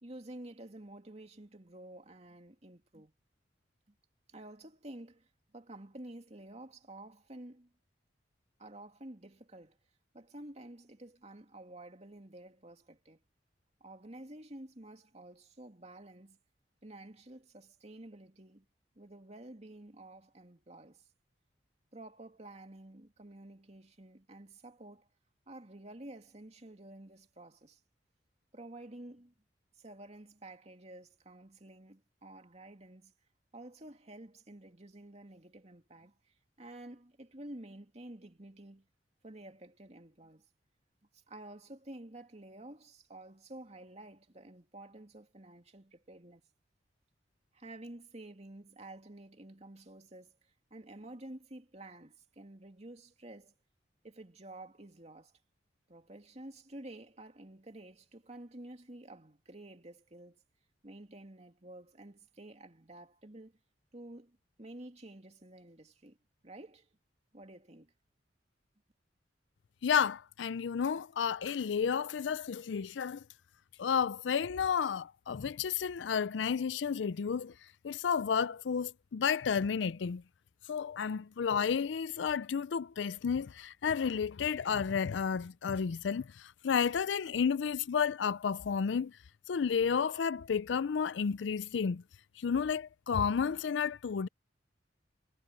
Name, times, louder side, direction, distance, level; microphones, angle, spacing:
voice 1, 0.0-3.1 3.9-4.0 4.3-5.3 5.5-7.7 8.6-9.8 10.1-13.2 13.8-16.4 16.8-18.7 19.0-21.0 21.9-25.1 25.5-27.8 28.5-29.3 29.8-33.1 33.5-36.1 36.6-38.9 39.2-40.4 41.3-46.4 47.5-50.3 50.7-53.5 54.0-55.3 55.9-60.4 60.8-63.6 63.9-66.2 66.4-66.9 67.3-67.9, right 1 dB, 35° right, 2.6 m, -50 dB
voice 2, 69.8-73.2 73.8-77.5 77.8-80.2 80.7-89.1 89.5-92.0 92.4-94.3, left 6 dB, 80° left, 0.4 m, -31 dB
head